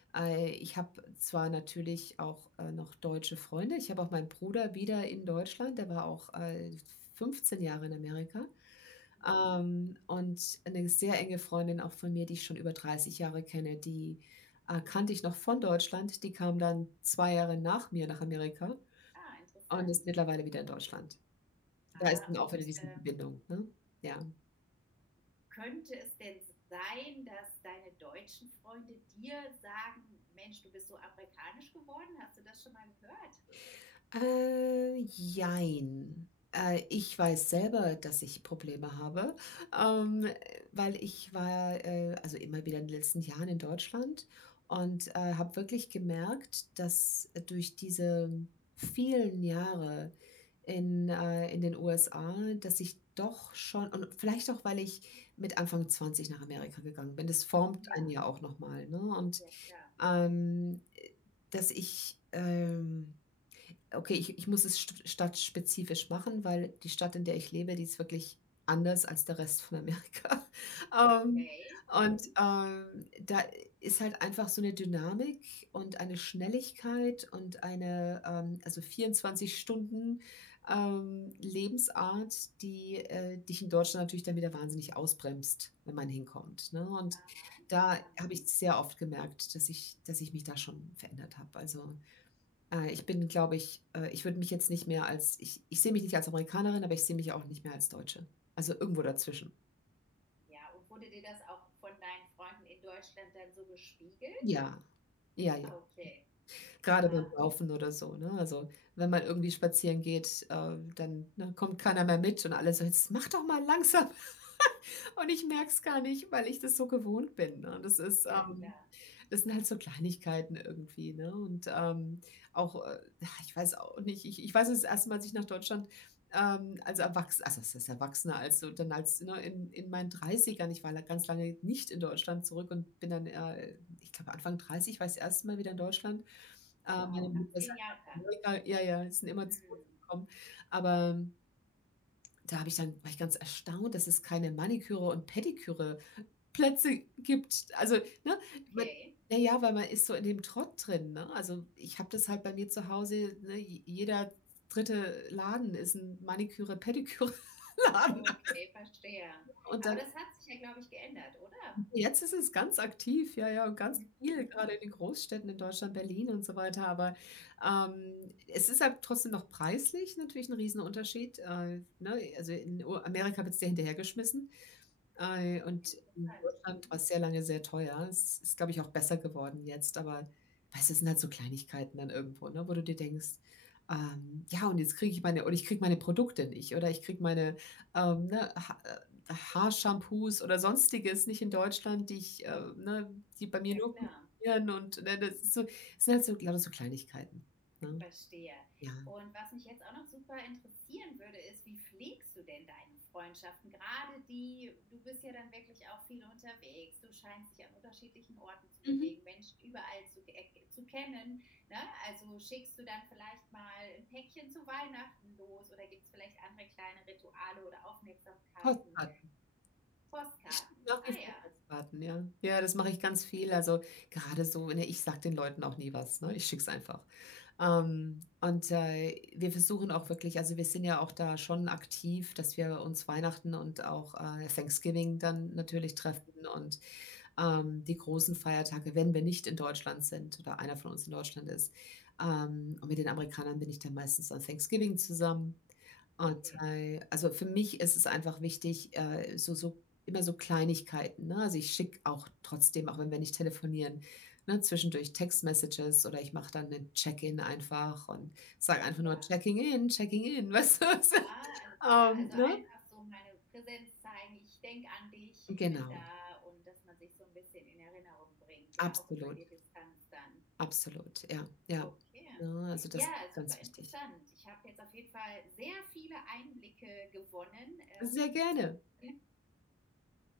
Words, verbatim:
Äh, ich habe zwar natürlich auch, äh, noch deutsche Freunde. Ich habe auch meinen Bruder wieder in Deutschland, der war auch, äh, fünfzehn Jahre in Amerika. Ähm, und 'ne sehr enge Freundin auch von mir, die ich schon über dreißig Jahre kenne, die, äh, kannte ich noch von Deutschland. Die kam dann zwei Jahre nach mir nach Amerika Ah, und interessant. ist mittlerweile wieder in Deutschland. Da ist Ah, dann auch und, wieder diese ähm Verbindung, ne? Ja. könnte es denn sein, dass deine deutschen Freunde dir sagen: „Mensch, du bist so amerikanisch geworden“? Hast du das schon mal gehört? Äh, jein. Äh, ich weiß selber, dass ich Probleme habe, ähm, weil ich war, äh, also immer wieder in den letzten Jahren in Deutschland und, äh, habe wirklich gemerkt, dass durch diese vielen Jahre in, äh in den USA, dass ich doch schon und vielleicht auch, weil ich mit Anfang zwanzig nach Amerika gegangen bin. Das formt einen Ja. ja auch noch mal, ne? Und, Ja, klar. ähm, äh, dass ich, ähm okay, ich ich muss es st stadtspezifisch machen, weil die Stadt, in der ich lebe, die ist wirklich anders als der Rest von Amerika. Ähm, Okay. und, Mhm. ähm, da ist halt einfach so 'ne Dynamik und eine Schnelligkeit und eine, ähm, also vierundzwanzig Stunden, ähm, Lebensart, die, äh dich in Deutschland natürlich dann wieder wahnsinnig ausbremst, wenn man hinkommt, ne? Und Aha, da habe aha. ich sehr oft gemerkt, dass ich dass ich mich da schon verändert habe. Also, äh, ich bin, glaube ich äh, ich würde mich jetzt nicht mehr als ich ich sehe mich nicht als Amerikanerin, aber ich sehe mich auch nicht mehr als Deutsche. Also irgendwo dazwischen. Ja, und wurde dir das auch von deinen Freunden in Deutschland dann so gespiegelt? Ja. Ja, ja. Okay. Grade beim Ja. Laufen oder so, ne? Also, wenn man irgendwie spazieren geht, äh, dann, ne, kommt keiner mehr mit und alle so: „Jetzt mach doch mal langsam.“ Und ich merke es gar nicht, weil ich das so gewohnt bin, ne? Das ist, Ja, ähm klar. das sind halt so Kleinigkeiten irgendwie, ne? Und, ähm, auch, äh ja, ich weiß auch nicht, ich ich weiß das erste Mal, als ich nach Deutschland, ähm, als Erwachs also was heißt Erwachsener, als so dann als, ne, in in meinen Dreißigern, ich war la ganz lange nicht in Deutschland zurück und bin dann, äh, ich glaube Anfang dreißig war ich das erste Mal wieder in Deutschland. Ähm, meine Wow, nach Mutter ist zehn Jahren dann? Amerika ja, ja, sind immer Mhm. zurückgekommen. Aber da habe ich dann war ich ganz erstaunt, dass es keine Maniküre und Pediküre-Plätze gibt. Also, ne, man Okay. na ja, weil man ist so in dem Trott drin, ne? Also, ich habe das halt bei mir zu Hause, ne, j jeder dritte Laden ist 'n Maniküre-Pediküre-Laden. Okay, verstehe. Und Aber dann das hat sich ja, glaube ich, geändert, oder? Jetzt ist es ganz aktiv, ja, ja, und ganz Mhm, viel, grade mhm. in den Großstädten in Deutschland, Berlin und so weiter. Aber, ähm, es ist halt trotzdem noch preislich natürlich 'n Riesenunterschied, äh, ne? Also, in U Amerika wird's dir hinterhergeschmissen, äh, und in Interessant. Deutschland war's sehr lange sehr teuer. Es ist, glaube ich, auch besser geworden jetzt, aber weißt du, das sind halt so Kleinigkeiten dann irgendwo, ne, wo du dir denkst, ähm: „Ja, und jetzt kriege ich meine oder ich kriege meine Produkte nicht oder ich kriege meine, ähm, ne, Ha äh, Haarshampoos oder Sonstiges nicht in Deutschland, die ich, äh, ne die bei mir Ja, nur klar. funktionieren“ und, ne, das ist so das sind halt so lauter so Kleinigkeiten, ne? Verstehe. Ja. Und was mich jetzt auch noch super interessieren würde, ist, wie pflegst du denn deine Freundschaften? Grade die du bist ja dann wirklich auch viel unterwegs. Du scheinst dich an unterschiedlichen Orten zu Mhm. bewegen, Menschen überall zu ge äh, zu kennen, ne? Also, schickst du dann vielleicht mal 'n Päckchen zu Weihnachten los oder gibt's vielleicht andere kleine Rituale oder Aufmerksamkeiten? Postkarten. Ich schicke Postkarten. nach Ah wie vor ja. Postkarten, ja. Ja, das mache ich ganz viel. Also, grade so ne, ich sage den Leuten auch nie was, ne? Ich schicke es einfach. Ähm, und, äh, wir versuchen auch wirklich also, wir sind ja auch da schon aktiv, dass wir uns Weihnachten und auch, äh, Thanksgiving dann natürlich treffen und, ähm, die großen Feiertage, wenn wir nicht in Deutschland sind oder einer von uns in Deutschland ist. Ähm, und mit den Amerikanern bin ich dann meistens an Thanksgiving zusammen. Und, Okay. äh, also, für mich ist es einfach wichtig, äh, so so immer so Kleinigkeiten, ne? Also, ich schicke auch trotzdem, auch wenn wir nicht telefonieren, ne, zwischendurch Text-Messages oder ich mache dann 'nen Check-in einfach und sage einfach nur: Ja. „Checking in, checking in“, weißt du? Ah, alles klar. Ähm, Also, ne? einfach so meine Präsenz zeigen: „Ich denke an dich, ich bin Genau. da“, und dass man sich so 'n bisschen in Erinnerung bringt, ja, auch über Absolut. die Distanz dann. Absolut, ja, ja. Okay. Ne, also, das ist Ja, super ganz wichtig. interessant. Ich habe jetzt auf jeden Fall sehr viele Einblicke gewonnen, Sehr ähm, gerne.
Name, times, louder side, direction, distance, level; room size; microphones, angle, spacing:
voice 1, 0.1-0.9 1.2-6.8 7.2-18.8 19.7-21.1 22.0-22.8 23.0-23.7 24.0-24.3 33.6-36.2 36.5-40.3 40.7-48.5 48.8-59.7 60.0-61.1 61.5-63.1 63.5-68.3 68.7-71.4 71.7-87.1 87.4-92.0 92.7-98.2 98.6-99.5 104.4-104.8 105.4-105.7 106.5-108.7 109.0-133.7 134.1-136.6 136.8-137.6 138.2-139.5 140.1-141.3 142.5-146.2 146.5-147.0 147.2-148.9 149.3-154.3 154.7-158.5 159.7-160.0 161.9-163.9 164.2-174.8 175.2-180.2 180.7-183.3 183.6-189.0 189.3-194.1 194.4-197.4 197.8-198.0 198.8-199.1 208.9-209.1 218.6-219.1 220.5-220.6 220.9-221.1 221.7-245.5 245.8-249.7 250.1-261.5 261.8-262.6 265.6-266.0 268.8-269.4 270.6-271.0 271.3-271.9 272.4-273.0 273.4-273.5 273.8-273.9 278.0-278.8, left 5 dB, 55° left, 0.4 m, -35 dB
voice 2, 9.2-9.6 19.1-20.0 21.9-22.5 22.8-23.0 25.5-26.4 26.7-33.4 57.8-58.1 59.4-59.9 71.4-71.8 72.2-72.3 87.1-87.7 88.0-88.4 100.5-104.5 105.6-106.2 106.9-107.3 118.2-118.9 137.0-138.3 139.5-139.9 148.8-149.1 158.1-161.8 163.9-164.1 164.5-164.7 175.8-176.0 176.3-176.5 193.7-194.3 198.0-219.0 220.1-221.5 246.2-246.6 259.0-259.3 261.1-270.4 271.8-278.2 279.0-279.1, equal, 5° right, 0.7 m, -51 dB
4.1 x 2.0 x 4.0 m
head